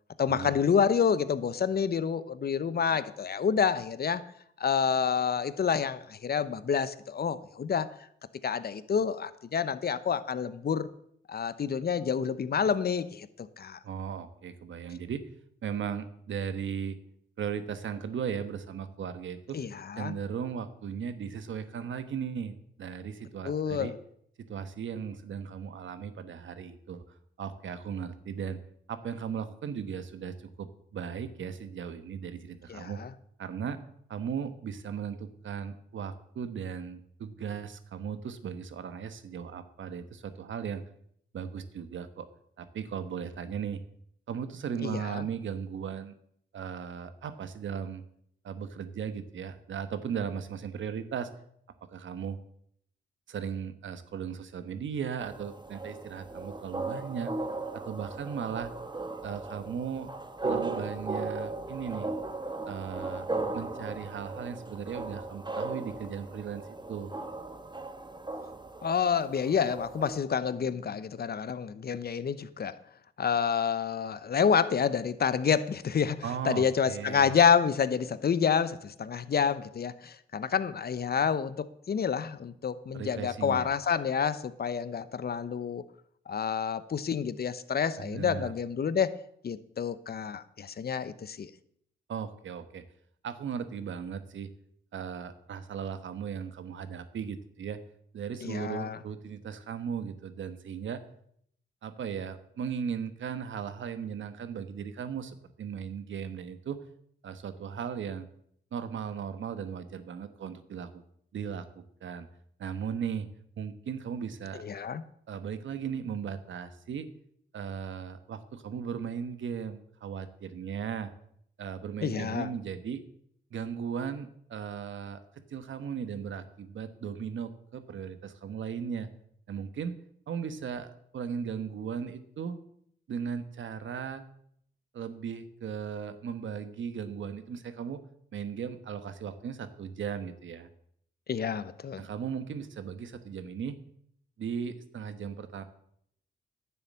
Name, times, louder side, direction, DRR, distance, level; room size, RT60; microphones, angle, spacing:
voice 1, 0.2-4.2 4.6-7.9 8.4-10.9 11.3-13.3 13.6-13.8 19.5-20.1 23.4-23.9 32.7-33.1 44.8-45.2 68.8-72.7 73.2-85.8 86.3-89.1 89.4-91.5 98.4-99.0 114.6-115.0 122.0-122.5 141.3-142.0, left 7 dB, 50° left, 14 dB, 0.9 m, -28 dB
voice 2, 13.8-15.2 15.6-17.0 17.4-19.6 20.0-23.9 24.4-27.0 27.4-28.6 28.9-33.0 33.4-33.8 34.1-40.8 41.3-42.3 42.6-43.8 44.3-46.1 46.5-48.0 48.4-51.3 51.9-52.4 53.3-57.3 57.7-58.7 59.2-60.1 60.4-62.1 62.7-63.3 63.5-67.1 76.2-77.4 82.9-83.7 88.0-88.5 92.1-92.8 93.2-94.5 94.9-97.8 98.1-101.0 101.8-106.8 107.2-108.3 108.7-111.0 111.3-112.3 112.6-113.3 113.6-114.6 115.3-117.1 117.5-121.1 121.6-123.0 123.5-125.2 125.5-129.1 129.5-130.0 130.3-132.6 133.1-134.2 134.9-138.0 138.3-140.7 142.0-143.8 144.4-145.6, right 7 dB, 70° right, 11 dB, 1.2 m, -37 dB
sound 1, 55.2-70.2, right 3 dB, 20° right, 1.2 m, -37 dB
10.5 x 7.1 x 7.4 m, 0.69 s
cardioid pair, 60°, 21 cm